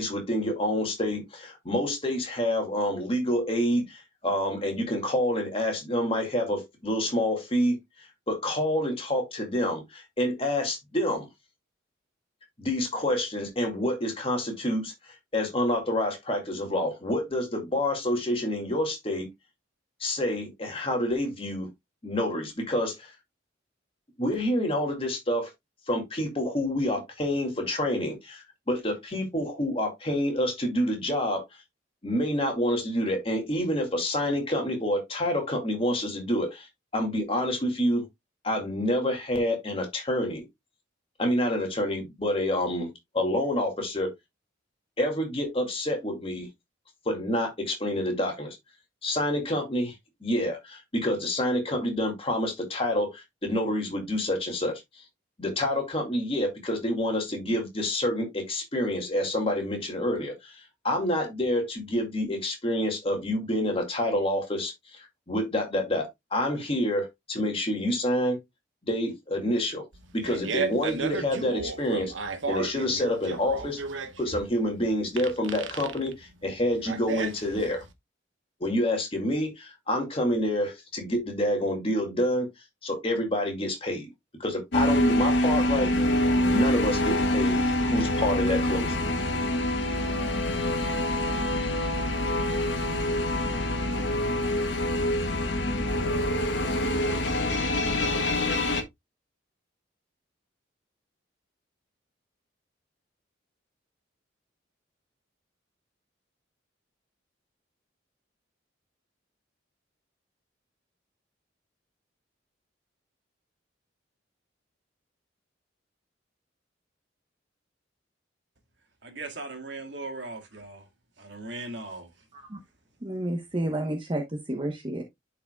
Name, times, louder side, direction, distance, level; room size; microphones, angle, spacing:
voice 1, 0.0-7.8 8.3-11.3 12.6-19.3 20.0-21.7 22.0-23.1 24.2-25.5 25.9-31.4 32.0-38.0 38.4-40.5 41.2-44.1 45.0-46.5 47.1-48.6 49.0-49.9 50.2-54.8 55.4-64.7 65.3-68.4 68.8-69.8 70.1-72.1 72.5-73.8 74.2-77.8 78.6-82.5 82.8-84.1 84.4-85.9 86.3-89.0, left 1 dB, 30° left, 2.1 m, -28 dB
Fart, 69.9-77.9, right 4 dB, 80° right, 1.0 m, -34 dB
sound 1, 84.7-98.8, left 1 dB, 65° left, 1.4 m, -26 dB
voice 2, 119.0-120.8 121.2-122.1, right 2 dB, 65° right, 1.8 m, -38 dB
voice 3, 123.0-125.0, right 1 dB, 25° right, 0.9 m, -31 dB
11.0 x 4.8 x 2.2 m
head